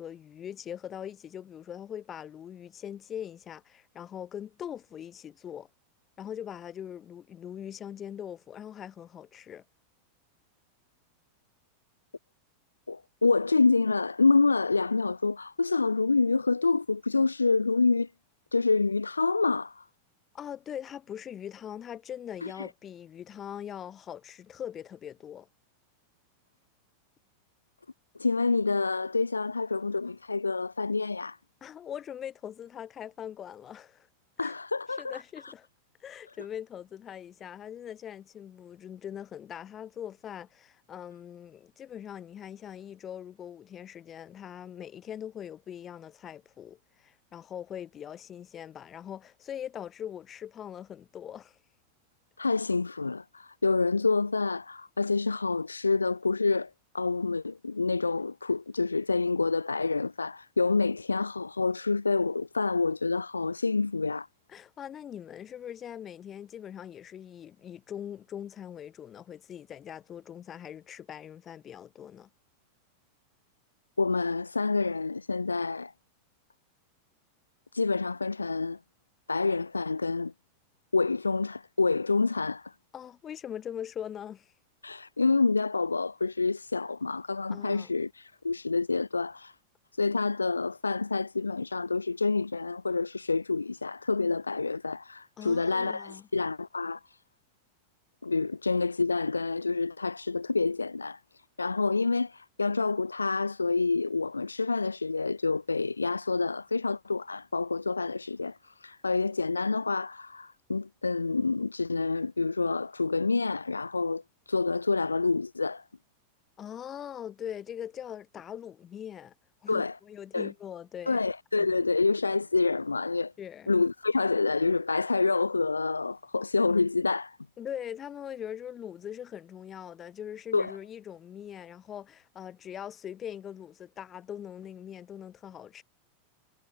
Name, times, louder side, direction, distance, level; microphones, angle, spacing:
voice 1, 0.0-5.7 6.2-9.6 20.3-25.5 31.6-34.1 34.4-34.6 35.0-35.7 36.0-51.6 64.5-72.3 82.9-84.5 87.5-87.9 95.4-96.3 116.6-119.3 119.6-121.2 121.6-121.7 123.4-123.7 127.6-135.8, left 9 dB, 25° left, 3.6 m, -41 dB
voice 2, 12.9-18.1 18.5-19.8 22.4-22.5 28.2-31.4 34.4-35.2 52.4-56.7 56.9-64.3 74.0-75.9 77.7-78.8 79.3-80.3 80.9-82.7 84.8-89.5 90.0-97.0 98.2-101.2 101.6-114.2 114.5-115.8 119.7-120.0 120.3-120.5 121.1-123.3 123.7-127.4 130.5-130.8, left 4 dB, 80° left, 0.7 m, -27 dB
figure-of-eight pair, 90°, 0 cm